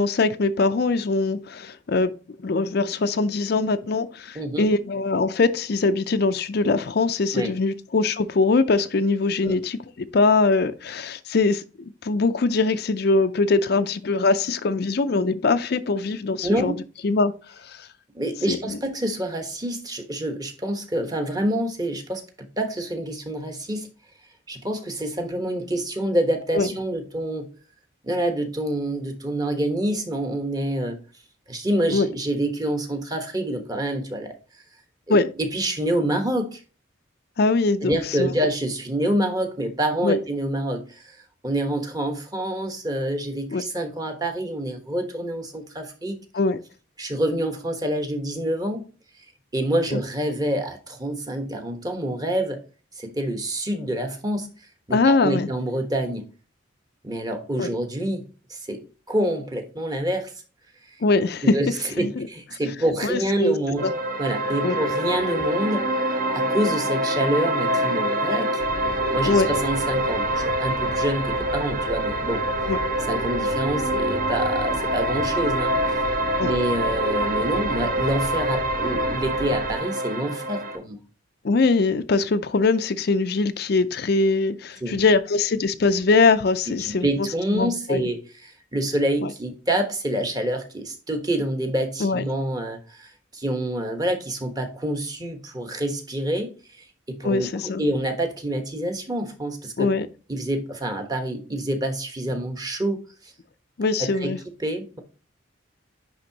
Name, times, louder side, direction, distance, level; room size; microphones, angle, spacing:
voice 1, 0.0-2.1 2.4-11.6 12.0-16.7 17.0-17.3 17.6-17.9 18.5-18.6 26.5-26.7 31.9-32.1 35.1-35.3 37.4-38.3 40.0-40.2 43.5-43.6 46.3-46.6 49.9-50.0 54.9-55.5 57.6-57.7 61.0-61.6 62.0-62.3 63.0-63.6 63.8-63.9 64.6-64.8 69.2-69.5 72.7-72.8 76.4-76.5 81.4-88.0 89.2-89.3 92.0-92.2 97.2-97.8 99.8-100.1 103.8-104.4, left 3 dB, 55° left, 0.4 m, -22 dB
voice 2, 4.3-4.7 7.3-7.5 9.4-9.6 16.4-16.8 18.1-23.9 24.5-27.5 28.0-31.0 31.5-34.4 35.1-36.6 37.8-41.2 41.4-46.2 47.0-48.8 49.5-52.6 52.9-54.5 54.9-56.3 57.0-58.2 58.5-60.3 61.4-63.9 64.2-65.9 66.3-68.5 69.1-72.4 73.1-75.7 76.4-81.0 84.8-85.0 86.8-99.9 100.3-103.3 104.0-104.3 104.6-105.0, right 1 dB, 20° right, 1.1 m, -27 dB
sound 1, 63.8-80.8, right 1 dB, 45° right, 1.1 m, -25 dB
sound 2, 68.6-79.8, equal, 80° right, 2.1 m, -38 dB
10.5 x 3.6 x 2.8 m
head